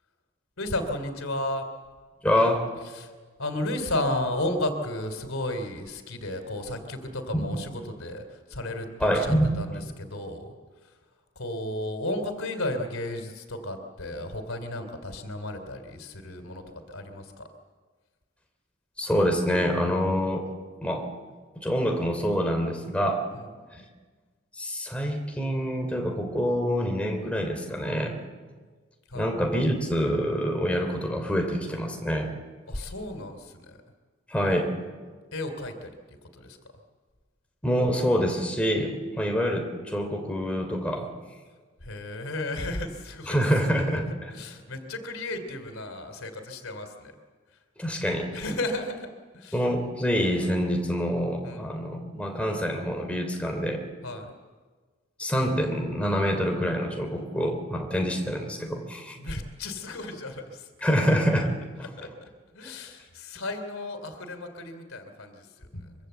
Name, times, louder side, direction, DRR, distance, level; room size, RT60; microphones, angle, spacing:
voice 1, 0.6-1.7 2.8-3.1 3.4-10.5 10.8-11.0 11.3-17.5 23.3-23.5 29.1-29.3 32.7-33.8 35.3-36.0 36.3-36.6 41.8-43.4 43.8-47.1 47.5-47.6 48.3-49.7 51.4-51.7 54.0-54.3 59.2-60.9 61.8-65.9, left 1 dB, 85° left, 8 dB, 3.2 m, -34 dB
voice 2, 2.2-2.7 7.3-7.5 9.0-9.6 19.0-20.5 20.8-21.1 21.5-23.2 23.7-23.8 24.5-28.1 29.1-32.3 34.3-34.7 37.6-41.1 43.3-44.3 47.8-48.3 49.5-53.8 55.2-59.2 60.8-61.5, equal, 5° left, 2 dB, 3.1 m, -26 dB
24.0 x 24.0 x 8.1 m, 1.4 s
head